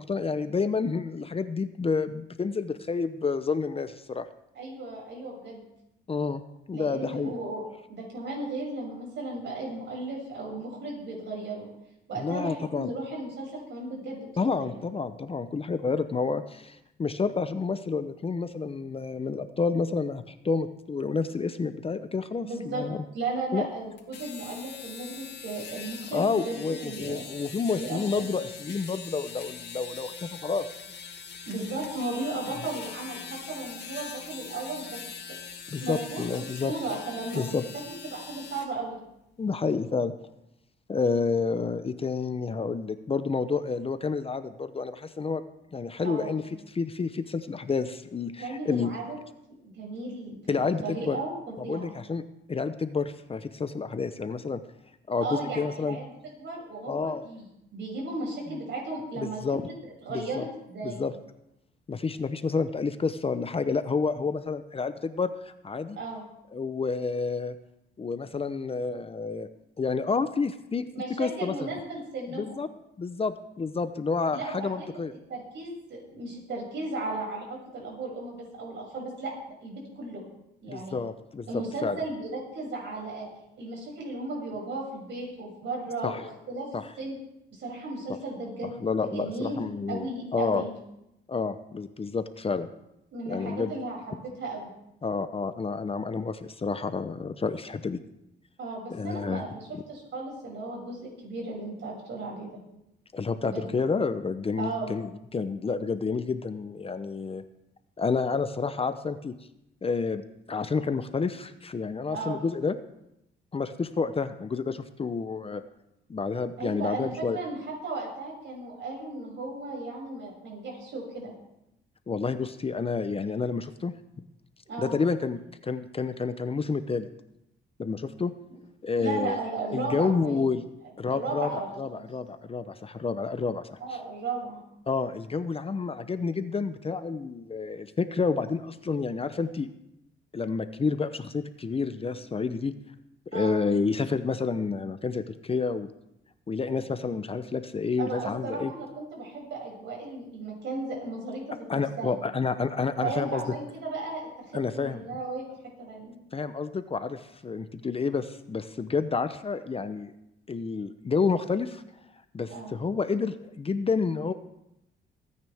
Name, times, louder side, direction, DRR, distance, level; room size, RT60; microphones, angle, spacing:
voice 1, 0.0-4.3 6.1-6.4 6.7-7.3 12.2-12.9 14.4-23.0 23.5-23.7 26.1-30.7 35.7-36.7 37.3-37.6 39.4-40.1 40.9-45.4 45.7-46.4 46.7-49.0 50.5-51.2 51.6-52.2 52.5-54.6 55.1-56.0 56.9-57.2 59.2-59.6 60.1-60.4 60.8-61.1 61.9-65.3 65.6-66.0 66.5-67.6 68.0-69.5 69.8-70.9 71.2-71.7 72.3-72.7 73.0-75.1 80.7-82.0 86.0-86.2 86.7-86.9 88.1-88.2 88.8-90.1 90.3-90.6 91.3-92.7 93.2-93.7 95.0-98.0 98.9-99.4 99.7-99.8 103.1-107.4 108.0-109.3 109.8-110.2 110.5-112.8 113.5-115.6 116.1-117.4 122.1-124.0 124.8-127.1 127.8-128.3 128.8-129.4 129.7-130.6 131.0-133.8 134.9-139.7 140.3-142.7 143.3-145.9 146.5-148.7 151.7-153.4 154.5-155.0 156.3-160.1 160.5-161.8 162.3-164.3, left 4 dB, 30° left, 11 dB, 0.7 m, -29 dB
voice 2, 4.5-5.6 6.7-7.6 7.9-11.7 12.1-14.7 22.4-22.8 23.1-27.2 27.7-28.2 31.4-35.0 35.3-35.4 35.8-39.0 46.0-46.5 48.4-49.2 49.7-51.9 55.2-56.1 56.4-57.4 57.7-59.7 60.0-61.1 66.0-66.2 70.9-72.5 74.3-75.0 75.3-80.2 80.6-81.0 81.5-83.3 83.6-86.7 87.0-87.2 87.5-90.7 93.1-94.7 98.6-102.6 103.4-103.7 104.6-104.9 112.1-112.4 116.6-121.3 124.6-125.0 129.0-130.5 131.0-132.1 133.8-134.6 143.3-143.6 148.0-152.1 153.0-155.5 155.8-156.2 162.5-162.7, right 2 dB, 65° right, -2 dB, 6.7 m, -35 dB
sound 1, 24.0-38.7, left 6 dB, 60° left, 2.4 m, -42 dB
26.5 x 9.6 x 3.5 m, 0.84 s
cardioid pair, 90°, 20 cm